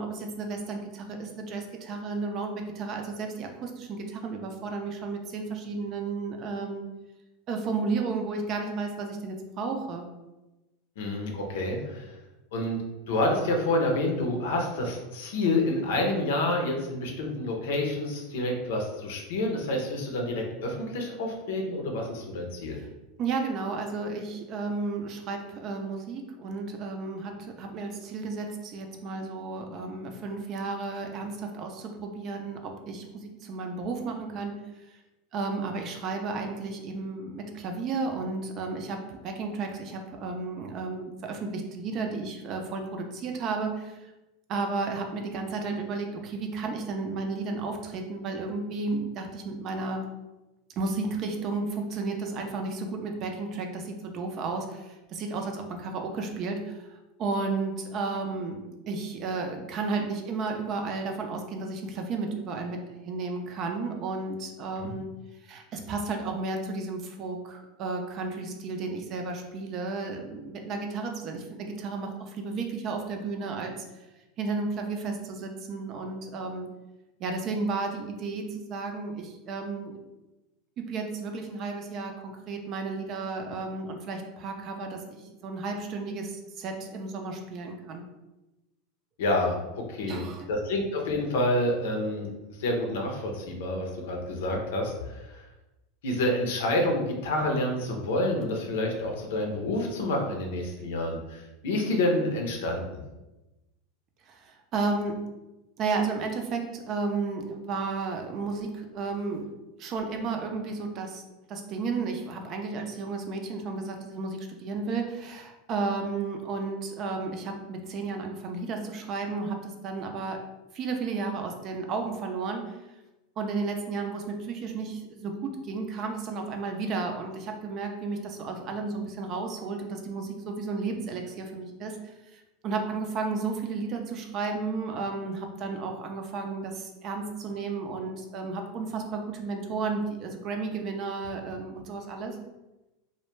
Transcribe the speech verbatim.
Ob es jetzt 'ne Western-Gitarre ist, 'ne Jazzgitarre, 'ne Roundback-Gitarre, also selbst die akustischen Gitarren überfordern mich schon mit zehn verschiedenen, ähm, äh, Formulierungen, wo ich gar nicht weiß, was ich denn jetzt brauche. Mhm, okay. Und du hattest ja vorhin erwähnt, du hast das Ziel, in einem Jahr jetzt in bestimmten Locations direkt was zu spielen. Das heißt, wirst du dann direkt öffentlich auftreten oder was ist so dein Ziel? Ja, genau. Also, ich, ähm, schreibe, äh, Musik und, ähm, hat habe mir als Ziel gesetzt, jetzt mal so, ähm, fünf Jahre ernsthaft auszuprobieren, ob ich Musik zu meinem Beruf machen kann. Ähm, aber ich schreibe eigentlich eben mit Klavier und, ähm, ich habe Backing-Tracks, ich habe, ähm, ähm, veröffentlichte Lieder, die ich, äh, voll produziert habe, aber habe mir die ganze Zeit halt überlegt: „Okay, wie kann ich denn mit meinen Liedern auftreten?“ Weil irgendwie dachte ich, mit meiner Musikrichtung funktioniert das einfach nicht so gut mit Backing-Track. Das sieht so doof aus. Das sieht aus, als ob man Karaoke spielt. Und, ähm, ich, äh, kann halt nicht immer überall davon ausgehen, dass ich 'n Klavier mit überall mit hinnehmen kann. Und, Mhm. ähm, es passt halt auch mehr zu diesem Folk äh, Country-Stil, den ich selber spiele, mit 'ner Gitarre zu sein. Ich finde, 'ne Gitarre macht auch viel beweglicher auf der Bühne, als hinter 'nem Klavier festzusitzen. Und, ähm, ja, deswegen war die Idee zu sagen, ich, ähm, übe jetzt wirklich 'n halbes Jahr konkret meine Lieder, ähm, und vielleicht 'n paar Cover, dass ich so 'n halbstündiges Set im Sommer spielen kann. Ja, okay. Das klingt auf jeden Fall, ähm, sehr gut nachvollziehbar, was du grad gesagt hast. Diese Entscheidung, Gitarre lernen zu wollen und das vielleicht auch zu deinem Beruf zu machen in den nächsten Jahren. Wie ist die denn entstanden? Ähm, na ja, also im Endeffekt, ähm, war Musik, ähm, schon immer irgendwie so das das Dingen. Ich habe eigentlich als junges Mädchen schon gesagt, dass ich Musik studieren will. Ähm, und, ähm, ich habe mit zehn Jahren angefangen, Lieder zu schreiben, habe das dann aber viele, viele Jahre aus den Augen verloren. Und in den letzten Jahren, wo es mir psychisch nicht so gut ging, kam es dann auf einmal wieder. Und ich habe gemerkt, wie mich das so aus allem so 'n bisschen rausholt und dass die Musik so wie so 'n Lebenselixier für mich ist. Und habe angefangen, so viele Lieder zu schreiben, ähm, habe dann auch angefangen, das ernst zu nehmen und, ähm, habe unfassbar gute Mentoren, die also Grammy-Gewinner, ähm, und so was alles.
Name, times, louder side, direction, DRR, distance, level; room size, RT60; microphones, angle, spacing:
voice 1, 0.0-6.9 7.5-10.1 22.8-22.9 23.2-34.5 34.9-35.0 35.3-44.0 44.5-50.1 50.8-65.1 65.4-73.8 74.4-76.6 77.2-80.0 80.8-88.0 90.1-90.5 104.2-105.2 105.8-109.4 109.8-111.2 111.5-120.4 120.7-122.8 123.4-142.4, right 4 dB, 45° right, 3 dB, 0.4 m, -33 dB
voice 2, 11.0-12.1 12.5-12.8 13.1-22.8 64.8-64.9 89.2-89.6 89.9-92.3 92.6-95.4 96.0-103.0, left 1 dB, 75° left, 1 dB, 0.6 m, -28 dB
2.2 x 2.1 x 3.1 m, 1.0 s
hypercardioid pair, 100°, 0 cm